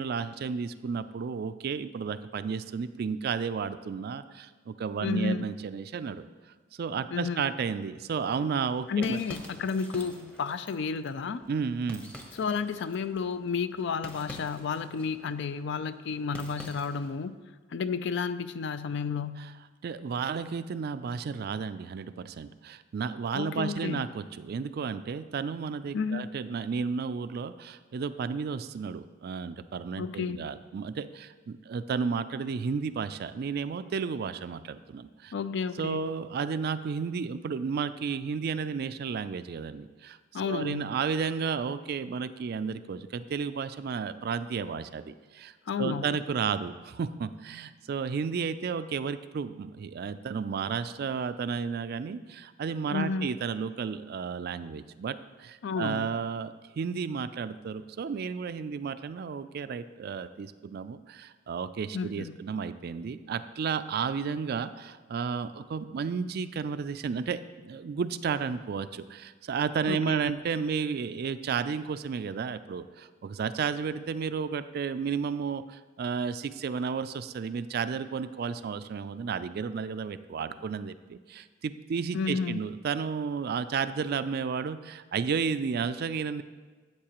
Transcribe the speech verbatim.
Last time తీసుకున్నప్పుడు okay. ఇప్పటిదాకా పనిచేస్తుంది. ఇప్పుడు ఇంకా అదే వాడుతున్నా. ఒక వన్ ఇయర్ హుహు. నుంచి అనేసి అన్నాడు. సో, అట్లా హుహు. స్టార్ట్ అయింది. సో, అవునా! ఓకే. అంటే మ అక్కడ మీకు భాష వేరు గదా! హ్మ్. హ్మ్. సో, అలాంటి సమయంలో మీకు వాళ్ళ భాష, వాళ్ళకి మీ అంటే వాళ్ళకి మన భాష రావడము అంటే మీకెలా అనిపించింది ఆ సమయంలో? అంటే వాళ్ళకైతే నా భాష రాదండి హండ్రెడ్ పర్సెంట్ నా వాళ్ళ ఓకే. భాషనే ఓకే. నాకొచ్చు. ఎందుకు అంటే తను మన దగ్గర హుహు. అంటే న నేనున్న ఊర్లో ఏదో పని మీద వస్తున్నాడు. ఆహ్, అంటే పర్మనెంట్ ఓకే. ఏం గాదు. అంటే తను మాట్లాడేది హిందీ భాష. నేనేమో తెలుగు భాష మాట్లాడుతున్నాను. ఓకే. So, okay. అది నాకు హిందీ ఇప్పుడు మనకి హిందీ అనేది నేషనల్ లాంగ్వేజ్ గదండీ! సో, అవును. నేను ఆ విధంగా ఓకే. మనకి అందరికి వచ్చు. కానీ తెలుగు భాష మన ప్రాంతీయ భాష అది. సో, అవును. తనకు రాదు. సో, హిందీ అయితే ఓకే. ఎవరికి ఇప్పుడు ఆహ్, తను మహారాష్ట్ర అతనైనా గానీ అది మరాఠీ హుహు. తన లోకల్ ఆహ్, లాంగ్వేజ్. బట్ అవును. ఆహ్, హిందీ మాట్లాడతారు. సో, నేను గూడా హిందీ మాట్లాడినా ఓకే. రైట్ ఆహ్, తీసుకున్నాము. ఓకే. షేర్ హుహు. చేసుకున్నాం అయిపోయింది. అట్లా ఆ విధంగా ఆహ్, ఒక మంచి కన్వర్జేషన్ అంటే గుడ్ స్టార్ట్ అనుకోవచ్చు. So, okay. తనేమన్నాడంటే మీ ఏ చార్జింగ్ కోసమే గదా! ఇప్పుడు ఒకసారి చార్జ్ పెడితే మీరు ఒకటి మినిమము ఆహ్, సిక్స్ సెవెన్ అవర్స్ వస్తది. మీరు చార్జర్ కొనుక్కోవాల్సిన అవసరం ఏముంది? నా దగ్గర ఉన్నది కదా! పెట్టి వాడుకోండి అని చెప్పి తిప్ హుహు. తీసిచ్చేసిండు. తను ఆ చార్జర్‌లు అమ్మేవాడు. అయ్యో! ఇది అనవసరంగా ఈయనని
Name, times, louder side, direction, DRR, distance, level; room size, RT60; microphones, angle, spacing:
voice 1, 0.0-6.2 6.8-9.2 11.5-12.1 19.4-19.5 19.8-35.3 35.8-45.5 45.8-86.4, right 6 dB, 50° right, 12 dB, 0.3 m, -32 dB
voice 2, 5.0-5.5 7.1-7.5 8.9-11.5 12.3-17.4 17.7-19.4 23.3-24.1 25.9-26.3 30.0-30.5 35.3-36.1 40.3-40.9 45.7-46.2 52.9-53.3 55.6-56.1 61.9-62.4 69.9-70.2 82.1-82.6, left 5 dB, 65° left, 12 dB, 0.4 m, -31 dB
sound 1, 8.5-17.2, equal, 5° left, 0.8 m, -48 dB
13.0 x 7.9 x 3.0 m, 1.4 s
head